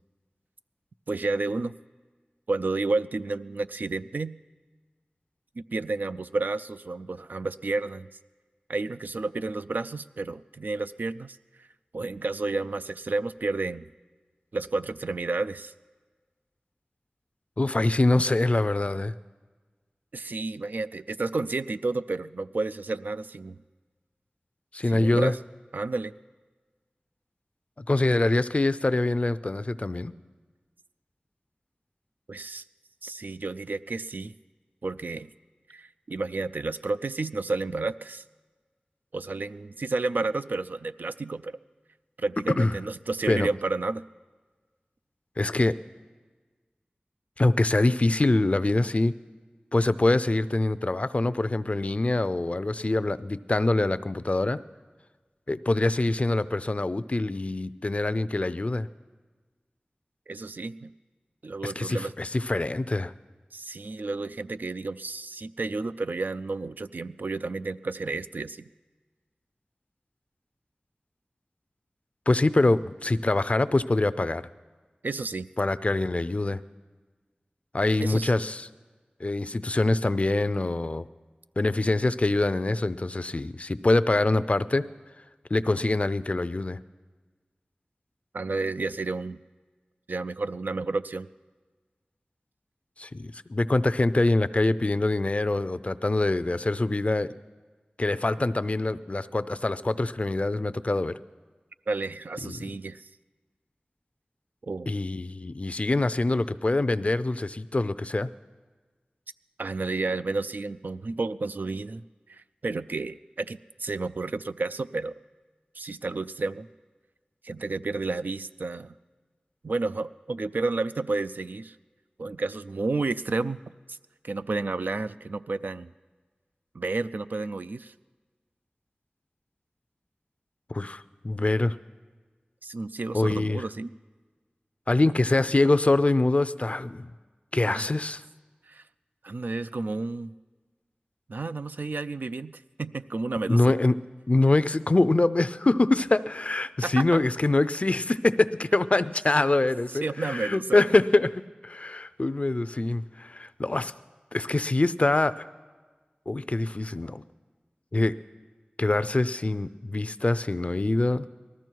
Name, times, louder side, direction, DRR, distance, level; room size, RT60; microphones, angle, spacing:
voice 1, 1.1-1.8 2.5-4.4 5.6-8.1 8.7-11.7 11.9-13.9 14.5-15.7 20.1-23.6 24.9-25.4 25.7-26.1 32.3-32.6 33.0-34.3 34.8-35.3 35.7-38.2 39.1-41.6 42.2-44.0 60.3-60.9 61.4-62.1 63.5-68.7 75.0-75.5 78.0-78.3 88.3-89.4 90.1-91.3 101.9-103.1 104.6-104.9 109.6-112.0 112.3-115.1 115.7-116.7 117.4-118.9 119.6-121.8 122.2-123.6 123.9-124.0 124.2-125.9 126.7-127.9 132.6-133.9 137.7-137.9 138.7-138.8 139.2-140.3 141.3-143.6 146.8-147.3 150.0-150.9, right 3 dB, 70° right, 11 dB, 0.4 m, -31 dB
voice 2, 17.6-19.1 24.7-25.3 27.8-30.1 42.6-42.7 43.3-43.5 45.4-45.7 47.4-49.1 49.7-54.6 55.5-58.9 61.6-63.1 72.3-74.4 75.6-76.6 77.7-78.7 79.2-81.0 81.6-84.8 85.5-86.8 93.0-97.3 98.0-101.1 102.4-102.6 104.9-108.3 130.7-131.8 133.1-133.6 134.9-137.1 137.5-138.2 143.5-143.9 144.3-151.3 151.6-153.9 154.3-155.5 156.3-157.2 157.9-158.1 158.8-161.3, left 2 dB, 40° left, 14 dB, 0.5 m, -24 dB
19.0 x 14.0 x 4.6 m, 1.4 s
wide cardioid pair, 55°, 3 cm